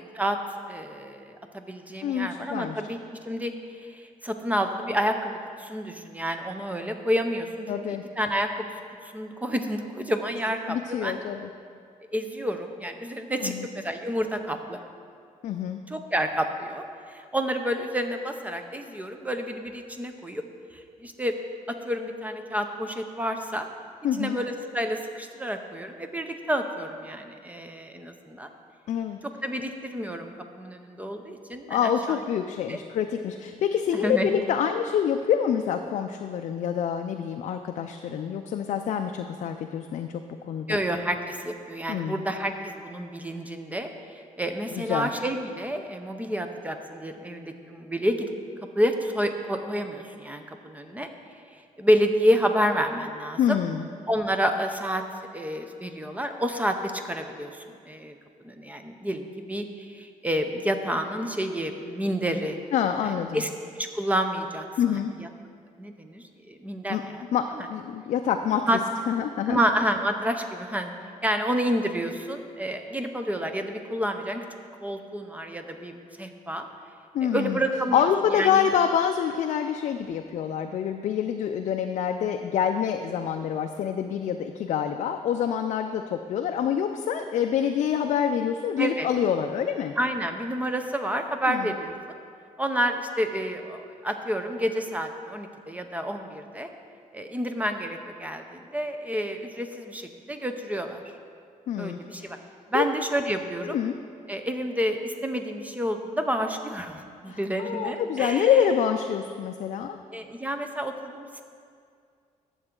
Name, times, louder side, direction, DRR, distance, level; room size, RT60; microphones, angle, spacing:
voice 1, 0.7-3.0 3.2-8.7 9.0-11.2 12.1-14.9 15.9-20.4 20.7-21.3 21.7-23.7 24.1-28.5 29.4-32.2 32.7-32.8 33.9-34.3 40.7-43.9 44.4-48.3 48.8-51.1 51.8-53.6 54.1-55.0 55.3-58.1 58.4-62.6 63.0-63.5 63.8-65.3 65.8-67.3 67.5-67.7 68.7-68.8 69.5-70.9 71.2-74.4 74.8-76.7 77.2-78.0 78.3-78.6 88.8-89.1 90.0-92.2 92.6-96.7 97.1-101.0 101.8-102.4 102.7-103.8 104.3-108.6 110.1-111.4, equal, 10° right, 6 dB, 0.6 m, -29 dB
voice 2, 2.0-2.8 7.7-8.0 10.7-11.5 13.4-13.7 15.4-15.8 24.0-24.4 28.9-29.2 31.7-40.2 40.5-40.8 41.9-42.2 44.8-45.1 53.4-53.9 62.7-63.4 64.8-65.1 66.9-67.0 67.3-67.4 67.7-68.6 69.1-69.6 77.1-77.6 77.9-89.9 91.5-91.7 101.7-102.3 102.7-102.8 103.6-104.0 107.3-110.0, left 8 dB, 60° left, 6 dB, 0.4 m, -26 dB
12.0 x 7.0 x 3.8 m, 2.2 s
cardioid pair, 135°, 14 cm